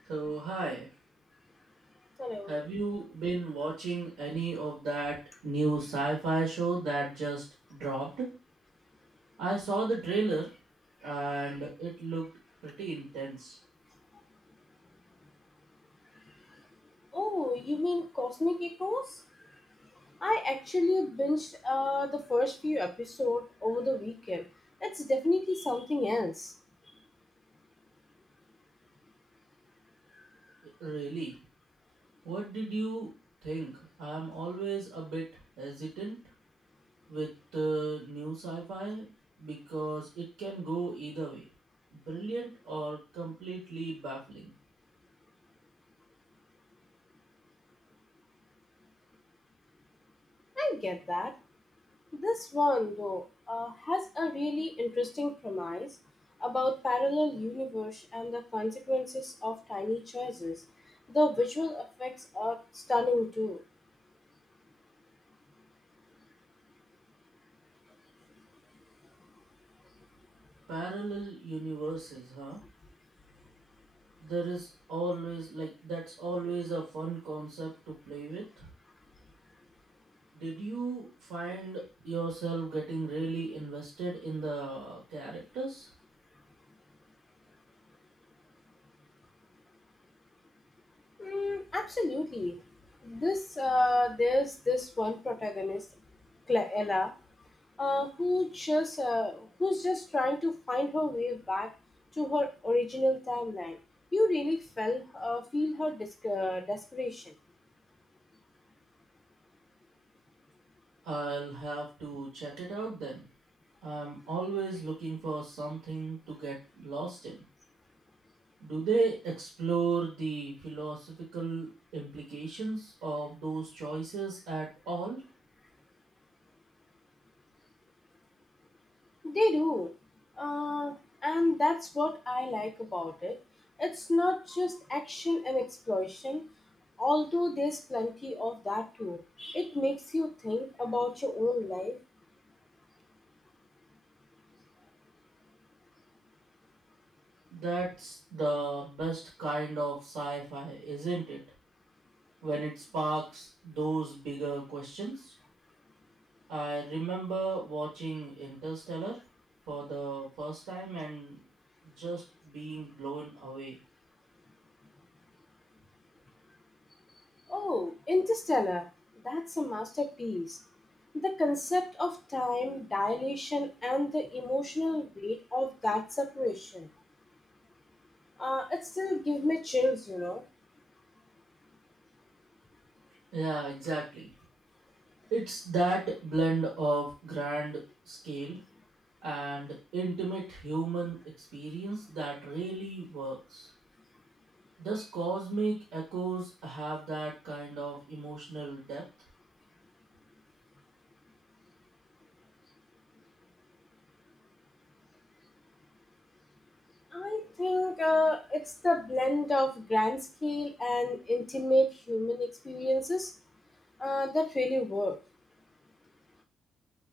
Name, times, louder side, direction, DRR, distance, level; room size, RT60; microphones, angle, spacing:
voice 1, 0.1-0.9 2.4-8.3 9.4-10.5 11.0-12.3 12.6-13.6 30.8-31.3 32.2-33.1 33.4-33.7 34.0-35.3 35.6-36.2 37.1-39.1 39.4-41.5 41.9-44.5 70.7-72.6 74.2-78.7 80.3-85.9 111.0-113.3 113.8-117.4 118.6-125.2 147.5-151.4 152.4-155.3 156.5-159.2 159.7-161.4 162.0-163.8 183.3-184.3 185.3-188.6 189.2-193.7 194.8-199.1, right 3 dB, 85° right, -2 dB, 0.9 m, -35 dB
voice 2, 2.2-2.6 17.1-19.1 20.2-24.4 24.8-26.5 50.6-51.3 52.1-55.9 56.4-60.6 61.1-62.6 62.9-63.6 91.2-92.5 93.0-95.8 96.5-97.1 97.8-101.7 102.2-103.8 104.1-107.2 129.2-129.9 130.4-130.9 131.2-133.4 133.8-136.4 137.0-141.9 167.5-168.8 169.2-170.6 171.2-176.9 178.4-180.4 207.1-213.3 214.0-215.2, left 2 dB, 20° left, 5 dB, 0.5 m, -30 dB
2.4 x 2.1 x 3.2 m, 0.31 s
cardioid pair, 90°, 0 cm